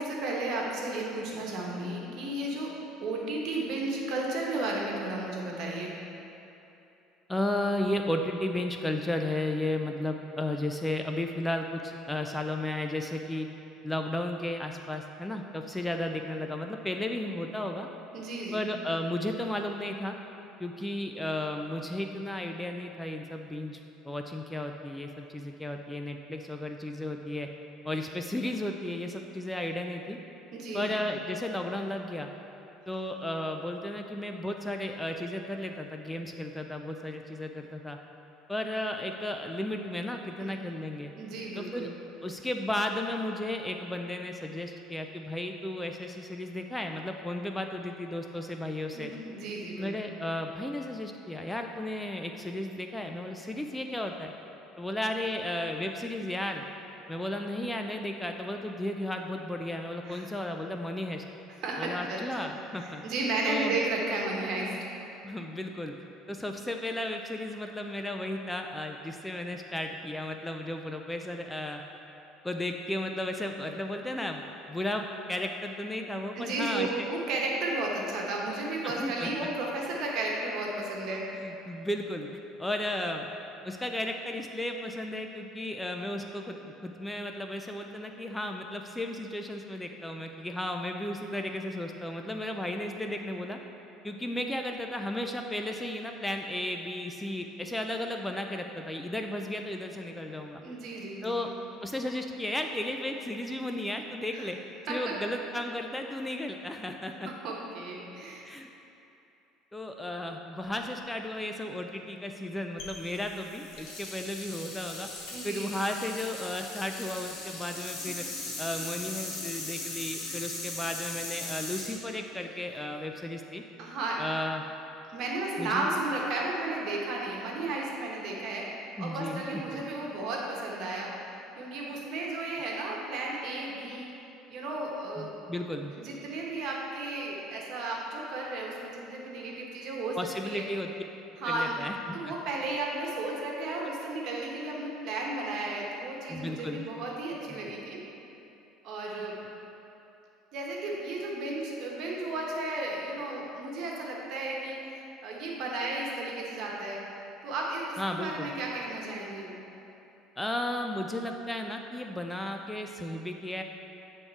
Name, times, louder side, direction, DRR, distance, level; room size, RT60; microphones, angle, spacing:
voice 1, 0.0-2.7 3.0-5.9 18.1-18.6 30.5-31.0 40.4-40.5 41.2-41.9 48.9-49.9 60.0-60.2 61.6-62.5 62.8-64.8 76.3-81.3 100.6-101.5 104.3-104.5 104.9-105.2 107.3-108.5 115.3-115.6 123.8-124.3 125.1-131.1 131.6-134.1 134.5-135.3 135.9-140.2 140.4-140.7 141.4-141.9 142.1-148.0 148.8-149.4 150.5-157.0 157.4-159.6, right 2 dB, 60° right, -2 dB, 1.1 m, -34 dB
voice 2, 7.3-13.5 13.8-17.9 18.5-20.2 20.6-23.8 24.1-27.5 27.8-30.2 30.7-32.3 32.9-38.0 38.5-41.1 41.6-41.9 42.2-49.1 49.8-54.3 54.8-56.6 57.1-61.2 61.8-63.0 63.5-63.7 65.2-65.9 66.3-71.8 72.4-77.1 78.8-79.3 81.4-83.3 83.6-93.6 94.0-100.6 101.2-101.5 101.8-104.6 104.9-107.3 108.5-108.7 109.7-115.1 115.4-118.2 118.6-123.6 124.2-124.6 125.6-125.9 129.0-129.8 131.9-132.0 135.2-135.9 140.2-140.9 141.5-142.3 146.3-146.9 149.1-149.2 158.0-158.5 160.4-163.6, left 1 dB, 10° left, 3 dB, 0.3 m, -34 dB
sound 1, 112.8-123.0, left 2 dB, 70° left, 1.4 m, -39 dB
8.4 x 3.5 x 4.1 m, 2.8 s
cardioid pair, 120°, 0 cm